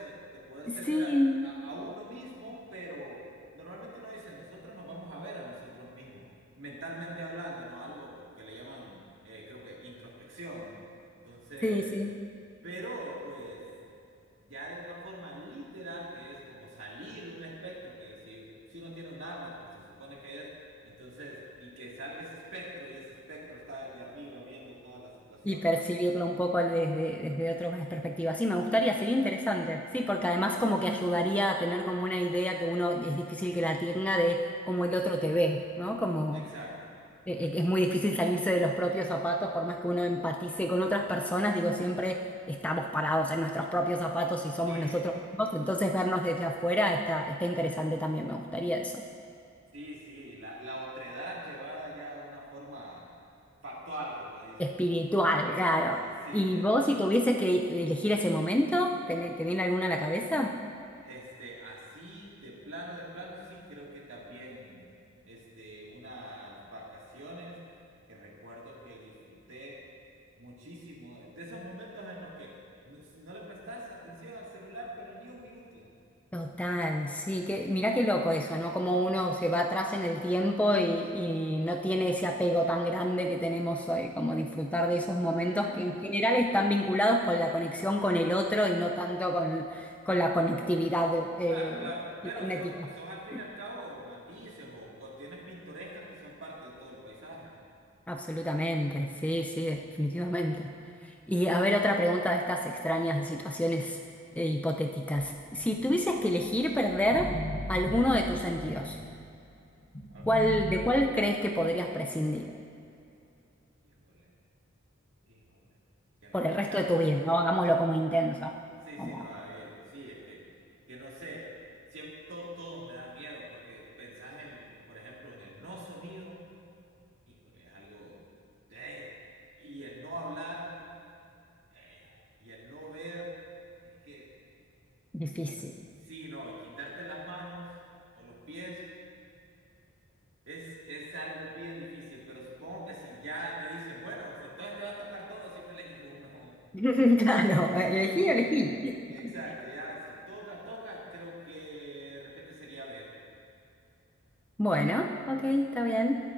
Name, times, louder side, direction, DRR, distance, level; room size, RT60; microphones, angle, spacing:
voice 1, 0.0-3.2 3.5-6.3 6.5-10.8 11.2-11.9 12.6-13.6 14.4-20.5 20.8-25.6 25.9-26.0 36.3-37.0 44.6-45.1 49.7-53.1 53.6-54.6 56.0-56.8 61.0-64.9 65.3-67.6 68.1-69.8 70.4-72.5 72.9-75.9 85.3-85.8 91.5-97.6 110.1-110.4 113.8-114.3 115.2-115.7 116.2-116.9 118.8-120.4 120.9-121.4 121.9-126.4 127.3-128.2 128.7-129.1 129.6-130.7 131.7-133.3 133.8-134.3 135.4-135.7 136.0-137.7 138.1-138.8 140.5-146.5 147.7-148.6 149.1-153.1, right 1 dB, 65° right, -4 dB, 2.1 m, -43 dB
voice 2, 0.7-1.4 11.6-12.1 25.4-34.4 34.7-36.4 37.3-42.2 42.5-45.1 45.4-49.0 54.6-56.0 56.3-60.5 76.3-91.8 92.4-92.7 98.1-100.7 101.3-104.0 104.3-107.3 107.7-109.0 110.3-112.5 116.3-118.5 119.0-119.2 135.1-135.8 146.7-149.0 154.6-156.1, equal, 5° left, 2 dB, 0.4 m, -28 dB
sound 1, 105.3-109.5 109.9-110.9, equal, 30° left, 0.9 m, -39 dB
20.0 x 8.2 x 2.6 m, 2.6 s
head